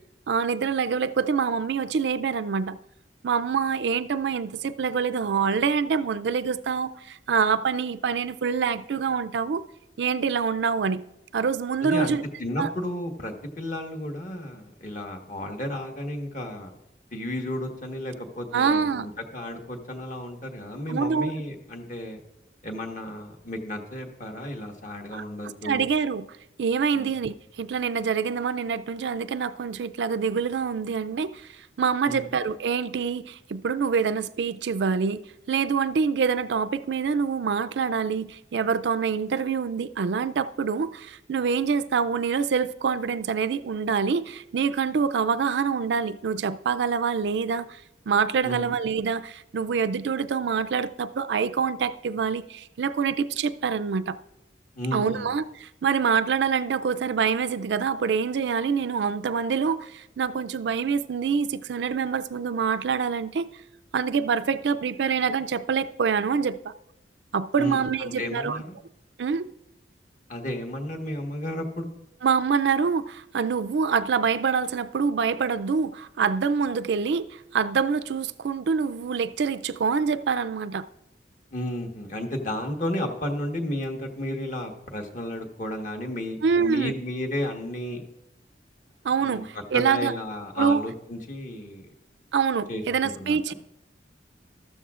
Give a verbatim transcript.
ఆ! నిద్ర లెగవలేకపోతే మా మమ్మీ వచ్చి లేపారనమాట. మా అమ్మ "ఏంటమ్మా ఎంతసేపు లెగవలేదు? హాలిడే అంటే ముందు లెగుస్తావు. ఆహ్, ఆ పని, ఈ పని అని ఫుల్ యాక్టివ్‌గా ఉంటావు. ఏంటి ఇలా ఉన్నావు" అని. ఆ రోజు ముందు అదే రోజు అంటే ఆ! చిన్నప్పుడు ప్రతి పిల్లాళ్ళు గూడా ఇలా హాలిడే రాగానే ఇంకా టీవీ జూడొచ్చని, లేకపోతే ఆ! ఎంచక్కా ఆడుకోవచ్చని అలా ఉంటారు గదా! మీ మమ్మీ అవునవును. అంటే ఏమన్నా మీకు నచ్చ జెప్పారా? ఇలా సాడ్‌గా ఫస్ట్ ఉండొద్దు. అడిగారు. ఏమైంది అని. ఇట్లా నిన్న జరిగిందమ్మా నిన్నటి నుంచి అందుకే నాకు కొంచెం ఇట్లాగా దిగులుగా ఉంది అంటే, మా అమ్మ హ్మ్. చెప్పారు. ఏంటి ఇప్పుడు నువ్వేదైనా స్పీచ్ ఇవ్వాలి. లేదు అంటే ఇంకేదైనా టాపిక్ మీద నువ్వు మాట్లాడాలి. ఎవరితో అన్నా ఇంటర్వ్యూ ఉంది. అలాంటప్పుడు నువ్వేం చేస్తావు? నీలో సెల్ఫ్ కాన్ఫిడెన్స్ అనేది ఉండాలి. నీకంటూ ఒక అవగాహన ఉండాలి. నువ్వు చెప్పగలవా? లేదా? హ్మ్. మాట్లాడగలవా? లేదా? నువ్వు ఎదుటోడితో మాట్లాడుతున్నప్పుడు ఐ కాంటాక్ట్ ఇవ్వాలి. ఇలా కొన్ని టిప్స్ చెప్పారనమాట. హుహు. అవునమ్మా! మరి మాట్లాడాలంటే ఒక్కోసారి భయమేసిద్ది కదా! అప్పుడేం చేయాలి? నేను అంతమందిలో నాకు కొంచెం భయమేసింది. ఆరు వందల మెంబర్స్ ముందు మాట్లాడాలంటే, అందుకే పర్ఫెక్ట్‌గా ప్రిపేర్ అయినా కానీ చెప్పలేకపోయాను అని చెప్పా. అప్పుడు మా హుహు. అమ్మ ఏం అంటే చెప్పారు ఏమన్నారు? అంటే హ్మ్. అదే ఏమన్నారు మీ అమ్మగారప్పుడు? మా అమ్మన్నారు, ఆహ్, "నువ్వు అట్లా భయపడాల్సినప్పుడు భయపడొద్దు. అద్దం ముందుకెళ్ళి, అద్దంలో చూసుకుంటూ నువ్వు లెక్చర్ ఇచ్చుకో" అని చెప్పారనమాట. హుహు. అంటే దాంతోనే అప్పటినుండి మీ అంతట మీరు ఇలా ప్రశ్నలు అడుక్కోవడం గాని, మీ హ్మ్. మీరు మీరే అన్నీ అవును. హ్మ్. చక్కగా ఎలాగా ఇలా ఇప్పుడు ఆలోచించి అవును. ఏదైనా చేసిందనమాట. స్పీచ్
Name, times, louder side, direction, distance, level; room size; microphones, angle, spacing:
voice 1, 0.3-2.8 3.2-9.6 10.0-11.0 11.3-12.2 12.6-12.7 18.5-19.1 20.9-21.3 25.1-25.2 25.6-26.3 26.6-35.2 35.5-47.8 48.1-54.2 54.9-63.5 63.9-66.7 67.3-68.6 69.2-69.5 72.2-80.8 86.4-86.9 89.0-90.1 90.6-90.8 92.3-93.5, right 6 dB, 70° right, 0.4 m, -25 dB
voice 2, 11.8-16.7 17.1-22.2 22.6-25.8 26.9-27.1 32.1-32.3 48.4-48.7 54.7-55.3 67.6-68.8 70.3-71.9 81.5-88.0 89.2-91.9 92.7-93.4, left 1 dB, 45° left, 1.3 m, -33 dB
13.5 x 12.5 x 2.4 m
head